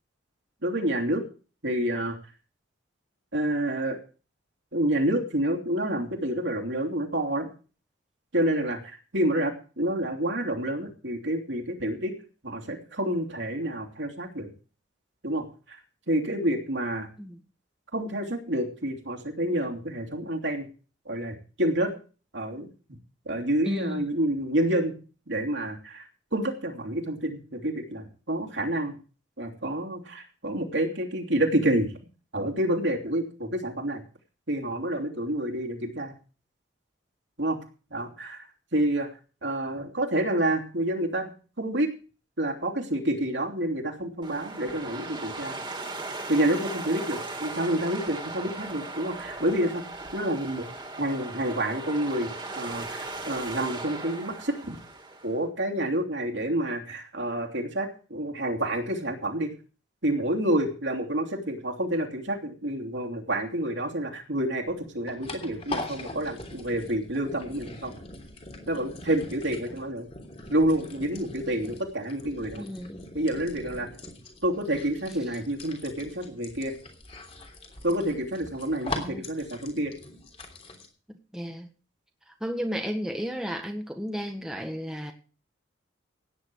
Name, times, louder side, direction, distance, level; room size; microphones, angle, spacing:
voice 1, 0.6-1.2 1.6-2.2 3.3-4.0 4.7-7.5 8.3-12.1 12.4-14.5 15.2-15.8 16.1-17.1 17.9-20.7 21.1-21.9 22.3-22.7 23.3-24.9 25.3-26.0 26.3-29.0 29.4-31.9 32.3-34.0 34.5-36.1 37.4-37.6 37.9-38.5 38.7-39.1 39.4-41.3 41.6-41.9 42.4-45.6 46.3-49.8 50.1-50.7 51.0-54.8 55.2-59.5 60.0-67.9 68.7-70.1 70.5-72.6 73.1-73.9 74.4-76.7 77.8-79.9, right 1 dB, 65° right, 3.0 m, -28 dB
voice 2, 23.7-24.1 72.6-73.0 79.0-79.2 81.3-81.7 82.4-85.1, equal, 5° right, 1.5 m, -33 dB
sound 1, 44.2-55.4, right 2 dB, 25° right, 2.7 m, -37 dB
sound 2, 64.7-80.9, left 2 dB, 30° left, 3.2 m, -42 dB
17.0 x 9.6 x 4.8 m
head